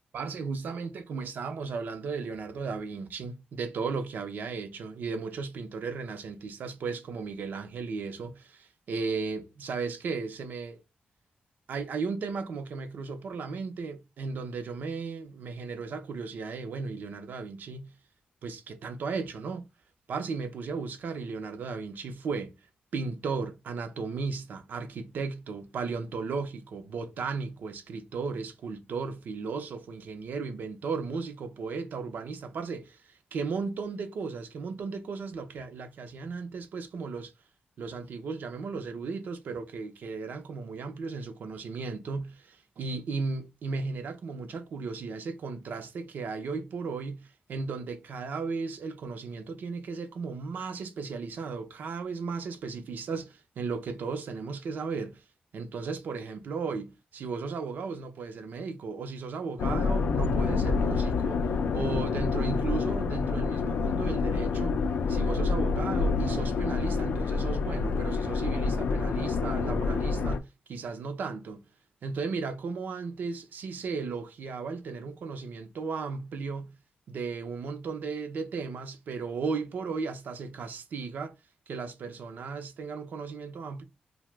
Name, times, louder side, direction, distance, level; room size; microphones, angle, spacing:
voice 1, 0.1-10.8 11.7-17.9 18.4-19.7 20.1-22.5 22.9-37.3 37.8-55.2 55.5-61.5 61.7-64.8 65.1-71.6 72.0-76.8 77.1-81.3 81.7-83.8, right 4 dB, 70° right, 0.6 m, -35 dB
sound 1, 59.6-70.4, left 4 dB, 70° left, 0.4 m, -27 dB
2.8 x 2.1 x 3.3 m
wide cardioid pair, 165°, 3 cm